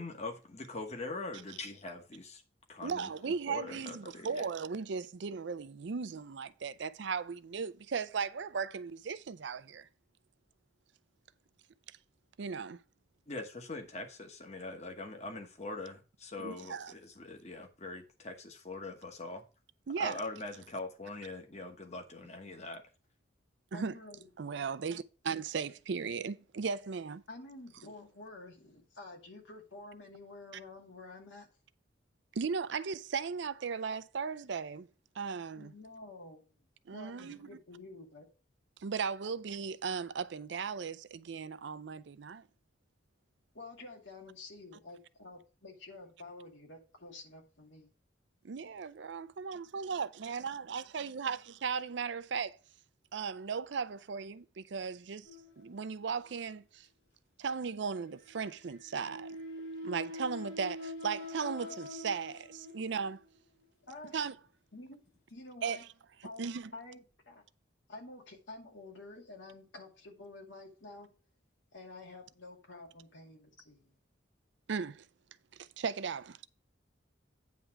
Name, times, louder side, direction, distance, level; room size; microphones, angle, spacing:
voice 1, 0.0-2.4 2.7-4.5 13.3-19.4 20.0-22.8, left 2 dB, 35° left, 1.1 m, -43 dB
voice 2, 2.8-9.9 12.4-12.8 16.4-16.9 19.9-20.1 23.7-24.0 24.4-27.2 32.4-34.9 35.2-35.7 36.9-37.5 38.8-42.4 48.4-52.6 53.1-55.3 55.6-56.9 57.4-59.4 59.8-63.2 64.1-64.3 65.6-65.9 66.4-66.7 74.7-75.0 75.6-76.5, right 5 dB, 65° right, 0.5 m, -37 dB
voice 3, 23.7-24.3 27.3-31.5 35.5-36.5 36.9-38.3 39.2-39.3 43.5-47.9 63.8-64.2 64.7-65.0 65.3-65.8 66.2-67.4 67.9-71.1 71.7-73.9, left 2 dB, 80° left, 2.3 m, -50 dB
sound 1, 55.2-56.2 58.2-63.3 64.1-64.2 65.1-65.2, left 2 dB, 60° left, 5.3 m, -44 dB
9.2 x 3.4 x 6.0 m
head